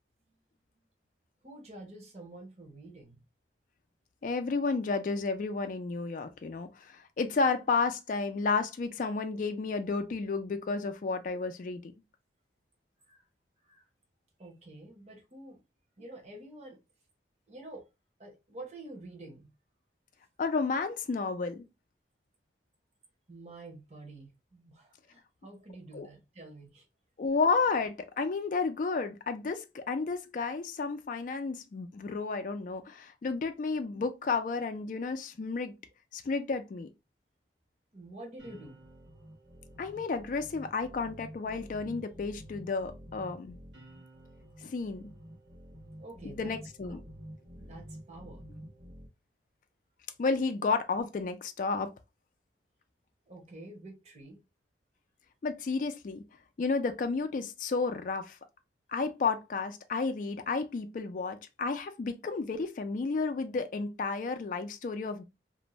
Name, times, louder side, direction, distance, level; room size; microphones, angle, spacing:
voice 1, 1.4-3.2 13.1-13.3 13.6-13.8 14.4-15.6 16.0-16.8 17.5-17.9 18.2-19.5 23.3-26.9 37.9-38.8 46.0-46.6 46.9-47.0 47.6-48.4 53.3-54.4, right 2 dB, 35° right, 0.8 m, -48 dB
voice 2, 4.2-11.9 20.4-21.7 25.9-26.1 27.2-35.7 36.1-36.9 39.8-43.6 44.6-45.1 46.2-47.0 50.2-51.9 55.4-56.2 56.6-58.4 58.9-65.2, left 4 dB, 45° left, 0.3 m, -32 dB
sound 1, 38.4-49.1, equal, 85° right, 1.2 m, -49 dB
2.5 x 2.1 x 3.0 m
head